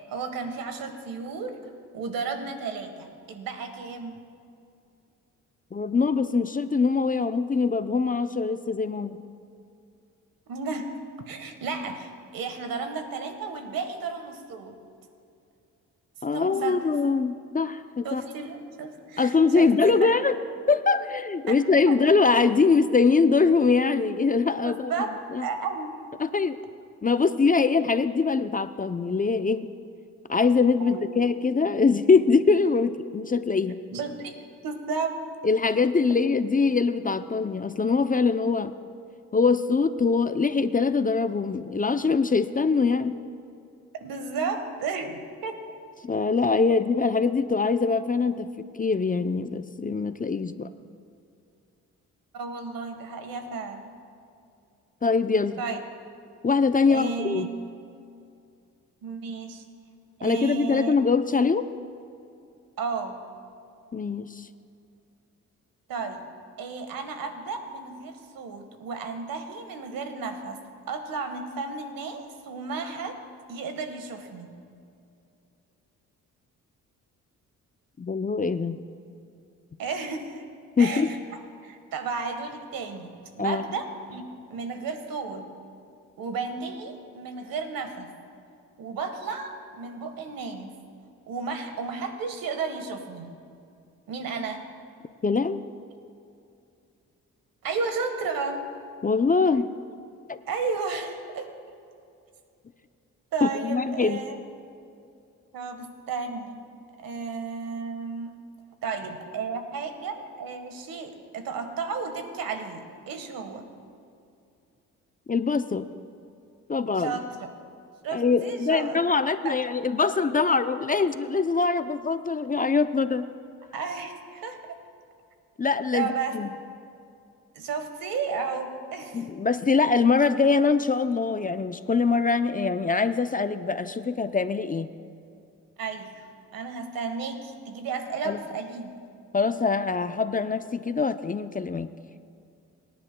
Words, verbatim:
هو كان في عشر طيور وضربنا ثلاثة، اتبقى كام؟ ضربناه بس مش شرط ان هما وقعوا، ممكن يبقى هم عشرة لسه زي ما هم. لا احنا ضربنا الثلاثة والباقي ضرب الصوت. اه صح صح. اصل مش هيفضلوا فعلا مش هيفضلوا قاعدين مستنيين دورهم يعني. لا ايوه. ما بصي بقى ايه الحاجات دي بقى اللي بتعطلني، اللي هي ايه، عايزه نسبه ذكاء كده دي مش هتلاقيها. الحاجات اللي هي دي هي اللي بتعطلني. اصلا هو فعلا هو هو الصوت هو لحق ثلاثه ضربهم، العشره مش هيستنوا يعني. بالظبط. فلا هي دي بقى الحاجات دي بتبقى عايزه بقى فعلا تفكير يعني، بس ما تلاقيش بقى. اه والله ده حقيقه فعلا. طيب يلا. طيب واحده تانية. إيه. ماشي. انا كده في ثلاثه ما جاوبتش عليهم. اه ماشي. طيب إيه، انا ابدا من غير صوت وانتهي من غير نفس، اطلع من فم الناس وما حد يقدر يشوفني. ده اللي هو ايه ده؟ طب هعيدهولك تاني. ببدا من غير صوت وبنتهي من غير نفس وبطلع من بق الناس ومحدش يقدر يشوفني. مين انا؟ كلام. ايوه شاطره والله. ايوه. طيب طب استني. طيب حاجه شيء تقطعه وتبكي عليه، ايش هو؟ البصل طبعا. شاطره. ده ده معاناتنا يعني. البصل ده معروف، لازم لازم اعرف البصل اللي بيعيطنا ده. لا لازم. شفتي اهو. بس لا المره الجايه انا ان شاء الله يعني مش كل مره يعني عايزه اسالك بقى اشوفك هتعملي ايه. ايوه انا هستناكي تجيبي اسئله وتساليني. خلاص هحضر نفسي كده وهتلاقيني مكلماكي.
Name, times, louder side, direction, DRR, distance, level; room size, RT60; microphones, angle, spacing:
voice 1, 0.0-1.6 1.9-4.2 10.5-11.0 11.3-14.7 16.3-16.9 18.0-20.2 21.5-21.6 21.9-22.0 24.6-25.1 25.4-26.0 30.8-31.0 33.9-34.3 34.6-35.2 43.9-45.6 52.3-53.9 55.6-55.8 56.9-57.5 59.0-59.6 60.2-60.9 62.8-63.2 65.9-66.2 66.6-70.6 70.9-73.2 73.5-74.5 79.8-80.4 80.8-84.2 84.5-85.5 86.2-88.1 88.8-90.7 91.3-93.3 94.1-94.6 97.6-98.6 100.5-101.5 103.3-104.4 105.5-106.6 107.0-108.3 108.8-113.6 117.0-117.3 118.0-119.0 119.4-119.6 123.7-124.6 125.9-126.4 127.5-129.3 135.8-136.2 136.5-138.9, right 5 dB, 75° right, 7 dB, 1.5 m, -33 dB
voice 2, 5.7-9.2 16.2-18.2 19.2-20.3 20.7-24.9 25.3-25.5 26.2-26.6 27.0-29.7 30.3-33.8 35.4-38.7 39.3-43.2 46.0-50.7 55.0-55.6 56.4-57.5 60.2-61.6 63.9-64.5 78.0-78.8 80.8-81.1 83.4-83.6 95.2-95.6 99.0-99.7 100.3-100.4 103.4-104.2 115.3-115.9 116.7-117.2 118.1-123.3 125.6-126.5 129.1-134.9 138.3-138.4 139.3-141.9, left 4 dB, 25° left, 11 dB, 0.5 m, -23 dB
24.5 x 10.5 x 2.3 m, 2.5 s
supercardioid pair, 55°, 35 cm